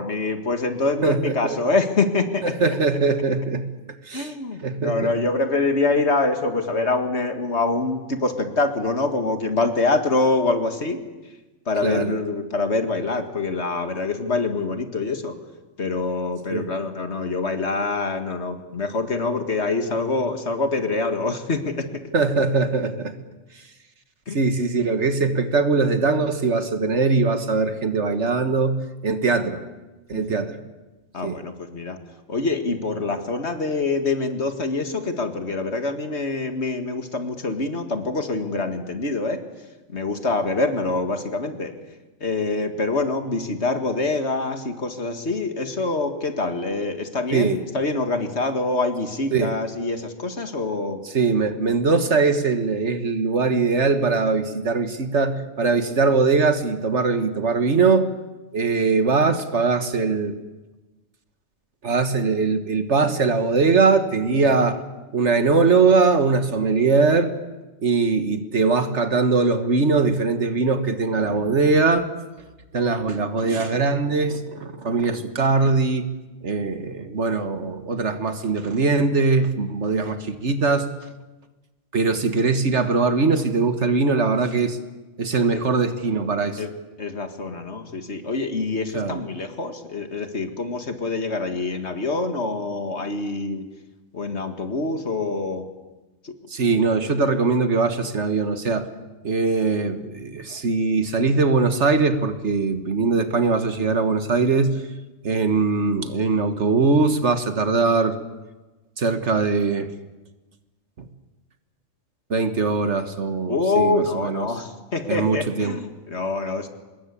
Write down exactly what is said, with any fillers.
Y pues entonces no es mi caso, ¿eh? No, no, yo preferiría ir a eso, pues a ver a un, a un tipo espectáculo, ¿no? Como quien va al teatro o algo así, para, claro. ver, para ver bailar, porque la verdad que es un baile muy bonito y eso. Pero, sí. pero claro, no, no, yo bailar, no, no, mejor que no, porque ahí salgo, salgo apedreado. Sí, sí, sí, lo que es espectáculos de tango sí vas a tener y vas a ver gente bailando en teatro, en teatro. Ah, sí. Bueno, pues mira. Oye, y por la zona de, de Mendoza y eso, ¿qué tal? Porque la verdad que a mí me, me, me gusta mucho el vino, tampoco soy un gran entendido, ¿eh? Me gusta bebérmelo, básicamente. Eh, pero bueno, visitar bodegas y cosas así, ¿eso qué tal? Eh, ¿Está bien? Sí. ¿Está bien organizado? ¿Hay visitas sí. y esas cosas? O... Sí, Mendoza es el, es el lugar ideal para visitar visitas, para visitar bodegas y tomar, y tomar vino. Eh, vas, pagás el, pagás el, el, el pase a la bodega, te guía una enóloga, una sommelier. Y, y te vas catando los vinos, diferentes vinos que tenga la bodega. Están las, las bodegas grandes, Familia Zucardi, eh, bueno, otras más independientes, bodegas más chiquitas. Pero si querés ir a probar vino, si te gusta el vino, la verdad que es, es el mejor destino para eso. Es la zona, ¿no? Sí, sí. Oye, ¿y eso claro. está muy lejos? Es decir, ¿cómo se puede llegar allí? ¿En avión o, hay, o en autobús o...? Sí, no, yo te recomiendo que vayas en avión, o sea, eh, si salís de Buenos Aires, porque viniendo de España vas a llegar a Buenos Aires, en, en autobús vas a tardar cerca de veinte horas o oh, sí, más no, o menos, no. Es mucho tiempo. No, no,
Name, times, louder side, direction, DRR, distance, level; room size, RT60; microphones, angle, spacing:
voice 1, 0.0-2.4 4.1-11.0 11.7-15.4 15.8-22.0 24.3-24.4 30.1-30.2 31.1-32.0 32.3-39.4 39.9-41.7 42.2-51.0 64.3-64.4 71.3-71.5 85.5-85.6 86.6-86.7 87.0-93.7 94.1-95.7 96.2-96.3 113.5-116.7, left 3 dB, 55° left, 6 dB, 2.3 m, -25 dB
voice 2, 1.0-1.6 2.4-3.7 4.1-4.3 4.6-5.2 11.8-12.2 16.5-16.7 22.1-23.1 24.3-29.6 30.1-30.6 31.2-31.4 47.3-47.6 49.3-49.6 51.0-58.1 58.5-60.4 61.8-64.8 65.1-67.3 67.8-72.1 72.7-76.1 76.4-80.9 81.9-84.8 85.2-86.6 88.9-89.2 96.5-98.9 99.2-104.8 105.2-108.2 109.0-109.9 111.0-111.1 112.3-114.5 115.0-115.8, right 4 dB, 60° right, 9 dB, 1.8 m, -21 dB
26.0 x 21.0 x 8.5 m, 1.1 s
omnidirectional pair, 1.4 m